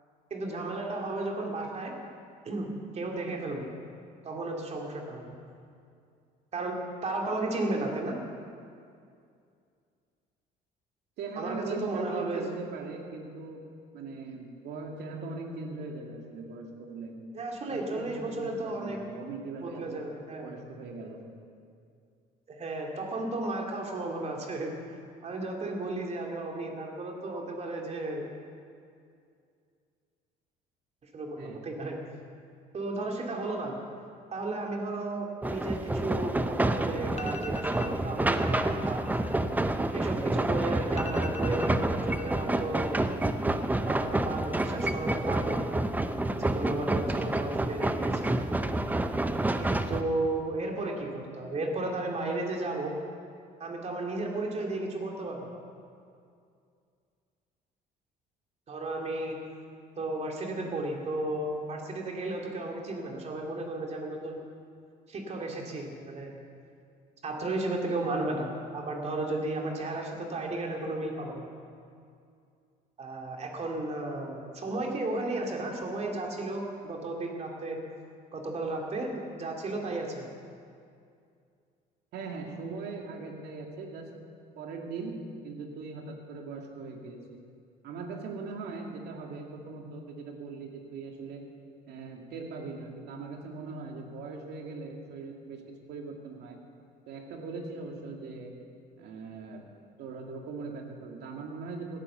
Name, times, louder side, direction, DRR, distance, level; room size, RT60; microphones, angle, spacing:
voice 1, 0.3-2.0 2.4-3.7 4.2-5.3 6.5-8.1 11.4-12.4 17.3-19.0 19.6-20.5 22.5-24.7 25.2-28.2 31.1-32.0 32.7-33.8 34.3-39.0 39.9-43.0 43.6-45.6 46.3-48.3 49.6-52.9 53.6-55.6 58.7-59.4 60.0-64.4 65.1-66.3 67.2-71.5 73.0-77.8 78.3-80.3, right 2 dB, 40° right, 1 dB, 2.9 m, -34 dB
voice 2, 11.2-13.6 13.9-17.1 17.6-20.1 20.4-21.3 31.4-31.6 82.1-84.1 84.5-87.4 87.8-91.4 91.9-95.6 95.9-96.6 97.1-98.5 99.0-99.7 100.0-102.0, right 4 dB, 75° right, 2 dB, 2.3 m, -40 dB
sound 1, 35.4-50.0, right 2 dB, 10° right, 0.7 m, -28 dB
sound 2, 37.2-37.9 38.3-38.6 38.9-40.4 40.7-40.8 41.0-42.4 42.7-43.3 43.6-44.1, left 4 dB, 40° left, 1.2 m, -43 dB
17.0 x 10.5 x 7.0 m, 2.3 s
cardioid pair, 110°, 17 cm